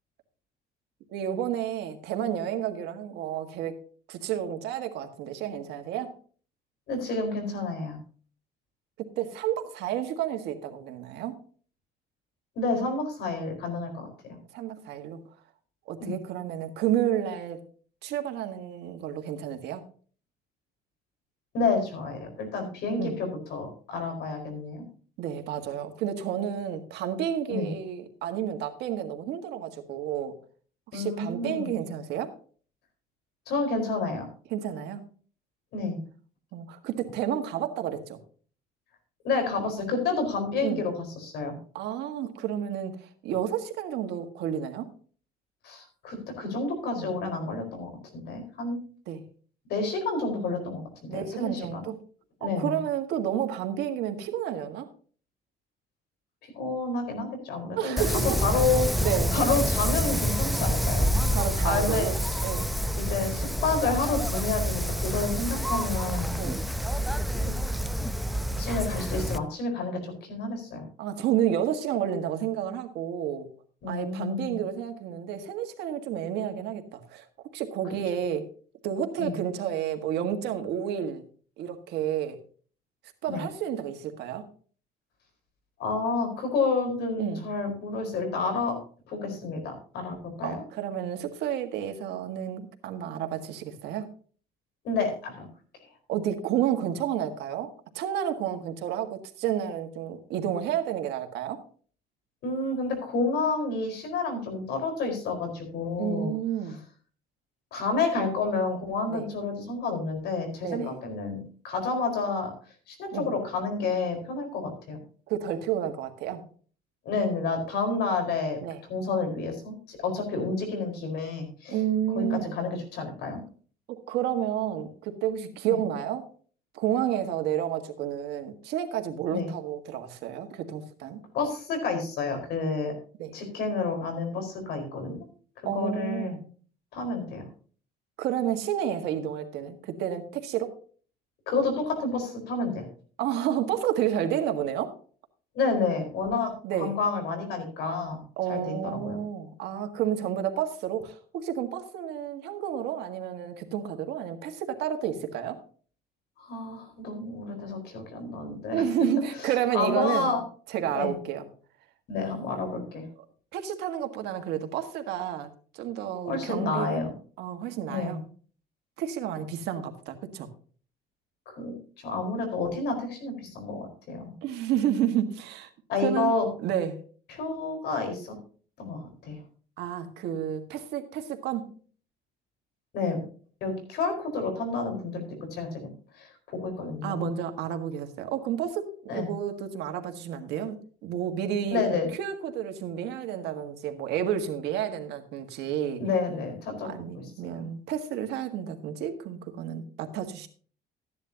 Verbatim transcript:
우리 요번에 대만 여행 가기로 한 거 계획 구체적으로 좀 짜야 될 것 같은데 시간 괜찮으세요? 근데 지금 괜찮아요. 그때 삼 박 사 일 휴가 낼 수 있다고 그랬나요? 네, 삼 박 사 일 가능할 것 같아요. 삼 박 사 일로? 어떻게 음. 그러면은 금요일 날 출발하는 걸로 괜찮으세요? 네, 좋아요. 일단 음. 비행기표부터 알아봐야겠네요. 네, 맞아요. 근데 저는 밤 네. 비행기 아니면 낮 비행기 너무 힘들어가지고 혹시 밤 비행기 음, 괜찮으세요? 저는 괜찮아요. 괜찮아요? 네. 어, 그때 대만 가봤다 그랬죠? 네, 가봤어요. 그때도 밤 비행기로 응. 갔었어요. 아, 그러면은 여섯 시간 정도 걸리나요? 그때 그 정도까지 오래는 안 걸렸던 것 같은데. 한 네. 네 시간 정도 걸렸던 것 같은데요. 네 시간 세네 시간. 정도? 어, 네. 그러면 또 너무 밤 비행기면 피곤하려나? 피곤하긴 하겠죠, 아무래도. 근데 가서 바로, 네. 바로 자면 괜찮지 않을까요? 아, 바로 아, 근데 자요? 네. 이제 숙박을 하루 보내야 되니까 그걸 생각하면 네. 아침에 갈 수 있으면 아침에 가는 게 좋긴 하겠어요. 아, 저는 여섯 시간 걸린다고 생각을 하고 아예 밤 비행기로 음, 생각했는데 세네 시간이면 좀 애매하긴 하겠다. 혹시 그쵸. 거기에 또 호텔 네, 근처에 뭐 영 점 오 일 이렇게 숙박을 할 네. 수 있는 데가 있을까요? 아, 그거는 응. 잘 모르겠어요. 일단 알아보겠습니다. 어, 알아볼까요? 그러면 숙소에 대해서는 한번 알아봐 주시겠어요? 네, 알아볼게요. 어디 공항 근처가 나을까요? 첫날은 공항 근처로 하고 둘째 날은 좀 이동을 해야 되는 게 나을까요? 음, 근데 공항이 시내랑 좀 떨어져 있어가지고, 음, 밤에 갈 거면 공항 네, 근처로 해도 상관없는데, 제 네네. 생각에는 가자마자 시내 쪽으로 음, 가는 게 편할 것 같아요. 그게 덜 피곤할 것 같아요. 네, 네, 나 다음 날에 그 네. 동선을 위해서 어차피 움직이는 김에 거기까지 음, 가는 게 좋지 않을까요? 어, 그러면 그때 혹시 네. 기억나요? 공항에서 내려가지고는 시내까지 뭘로 네. 타고 들어갔어요? 교통수단? 버스가 있어요. 그 네. 직행으로 가는 버스가 있거든요. 그거를 어, 타면 돼요. 그러면 시내에서 이동할 때는? 그때는 택시로? 그것도 똑같은 버스 타면 돼요. 아, 버스가 되게 잘 돼 있나 보네요? 네네. 워낙 네. 관광을 많이 가니까 잘 돼 있더라고요. 어, 아, 그럼 전부 다 버스로? 혹시 그럼 버스는 현금으로? 아니면 교통카드로? 아니면 패스가 따로 또 있을까요? 아, 너무 오래돼서 기억이 안 나는데. 그러면 이거는 아마, 제가 네. 알아볼게요. 네, 한번 어, 알아볼게요. 택시 타는 것보다는 그래도 버스가 좀 더 우리 훨씬 경비가 나아요. 어, 훨씬 네. 나아요. 택시가 많이 비싼가 보다. 그쵸? 그, 저 아무래도 어디나 택시는 비싼 것 같아요. 아, 그는 이거 네. 표가 있었던 것 같아요. 아, 그 패스 패스권? 네. 여기 큐알코드로 탄다는 분들도 있고, 제가 지금 보고 아, 있거든요. 먼저 알아보게 됐어요. 어, 그럼 버스 네. 그것도 좀 알아봐 주시면 안 돼요? 뭐 미리 네네. 큐알코드를 준비해야 된다든지, 뭐 앱을 준비해야 된다든지, 네네. 찾아보고 있어요. 아니면 패스를 사야 된다든지, 그럼 그거는 맡아주시.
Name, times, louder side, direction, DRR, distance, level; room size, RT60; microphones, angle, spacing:
voice 1, 1.1-3.8 4.1-6.1 9.0-11.4 14.5-15.2 15.9-17.6 18.0-19.8 23.0-23.1 25.2-30.4 30.9-32.3 34.5-35.0 36.5-38.2 40.6-40.8 41.7-44.9 46.9-47.1 49.1-49.2 51.1-52.0 52.4-54.9 57.8-58.4 59.0-59.4 61.3-62.1 62.4-62.7 66.3-66.6 71.0-73.5 73.9-77.2 77.5-78.5 78.8-81.2 81.6-82.4 83.2-84.5 87.2-87.4 90.4-94.1 96.1-97.7 97.9-101.6 106.0-106.8 109.1-109.2 110.6-111.0 113.1-113.3 115.3-116.4 118.6-118.8 121.7-122.5 123.9-126.2 126.7-131.2 133.2-133.3 135.6-136.4 138.2-140.8 143.2-144.9 146.6-147.0 148.4-155.6 158.7-160.3 160.7-161.5 163.5-165.5 165.7-167.0 167.4-168.2 169.0-170.5 174.4-175.7 176.0-176.3 176.6-177.0 179.8-181.7 187.0-196.0 196.8-200.5, right 10 dB, 85° right, 6 dB, 1.7 m, -30 dB
voice 2, 6.9-8.0 12.6-14.1 16.0-16.1 21.5-24.8 27.5-27.7 30.9-31.7 33.5-34.2 35.7-36.0 39.2-41.5 45.6-48.8 49.7-50.8 51.1-51.8 52.4-52.8 56.5-61.1 61.6-62.1 63.0-66.3 67.4-67.6 68.6-70.8 73.8-74.6 79.2-79.3 83.3-83.4 85.8-88.8 89.1-90.6 94.8-95.5 102.4-106.3 107.7-112.5 112.9-115.0 117.0-118.6 118.9-121.8 122.1-123.4 125.6-125.8 129.3-129.5 131.3-132.9 133.3-135.2 135.7-136.3 136.9-137.4 141.5-142.8 145.5-146.5 146.8-148.2 148.5-149.2 156.4-158.8 159.4-160.4 160.9-161.1 162.1-163.0 166.2-167.1 167.9-168.2 171.5-171.7 172.0-174.3 175.9-176.5 177.3-178.3 178.8-179.4 182.9-183.2 183.6-185.2 185.5-185.9 186.1-187.3 189.1-189.3 191.7-192.1 196.0-196.9 197.1-197.2, left 3 dB, 75° left, 5 dB, 4.6 m, -30 dB
Wind, 58.0-69.4, equal, ahead, 0.7 m, -27 dB
14.5 x 10.5 x 2.8 m, 0.42 s
cardioid pair, 110°, 17 cm